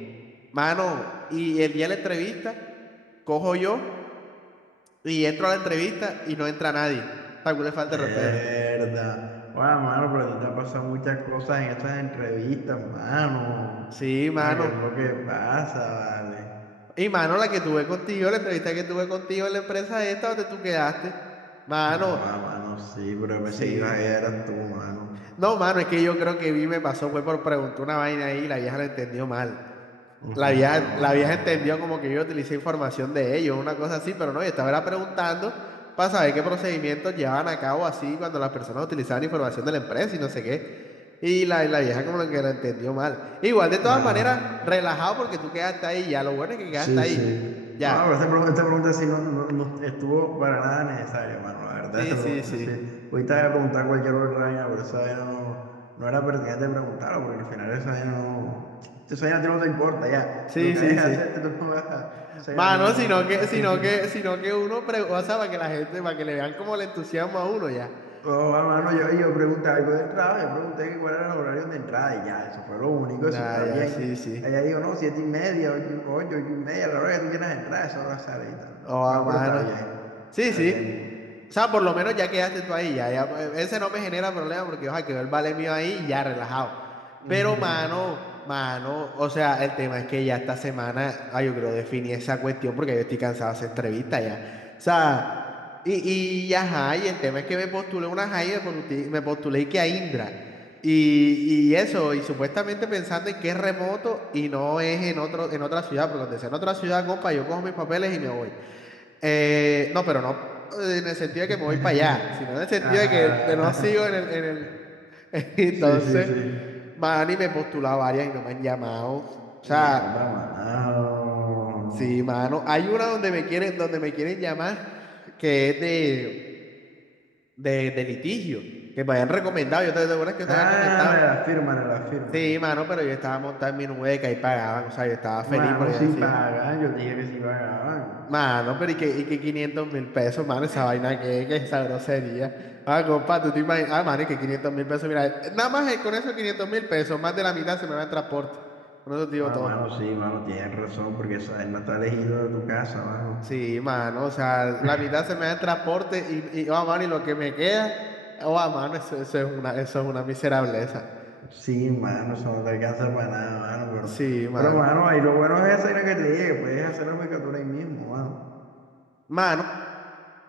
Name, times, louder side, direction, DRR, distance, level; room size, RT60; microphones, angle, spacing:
voice 1, 0.5-2.6 3.3-3.8 5.0-7.0 7.4-8.4 13.9-14.7 17.0-21.1 21.7-22.2 23.6-23.9 25.2-29.6 30.3-35.5 36.0-40.6 41.2-43.2 43.4-44.4 44.6-47.2 47.8-48.0 52.0-52.7 60.6-61.2 62.3-67.9 73.3-74.4 78.8-79.7 80.3-80.8 81.5-86.7 87.3-88.2 88.5-95.2 95.8-100.3 100.8-110.4 110.7-114.7 115.1-116.3 117.0-119.2 119.6-120.0 122.0-124.8 125.4-126.4 127.6-128.6 129.0-131.2 132.3-136.3 138.3-142.5 142.9-148.5 149.1-149.7 153.4-157.9 158.4-161.0 164.0-164.8 169.3-169.6, equal, ahead, 5 dB, 0.4 m, -25 dB
voice 2, 7.9-9.2 9.5-13.8 14.4-16.5 21.9-25.1 30.2-31.5 43.8-44.2 46.7-47.4 47.9-52.8 53.1-55.6 56.0-58.6 59.1-60.3 60.6-62.0 62.4-63.9 68.2-74.1 74.4-78.7 79.1-79.9 80.4-81.0 87.2-87.8 111.6-112.2 112.8-114.0 114.6-114.7 115.8-116.5 119.6-122.1 130.5-132.4 135.5-138.2 140.7-140.9 149.4-153.4 154.8-155.2 161.5-164.1 164.6-168.4, right 3 dB, 80° right, 7 dB, 0.7 m, -25 dB
14.0 x 8.9 x 4.0 m, 2.2 s
head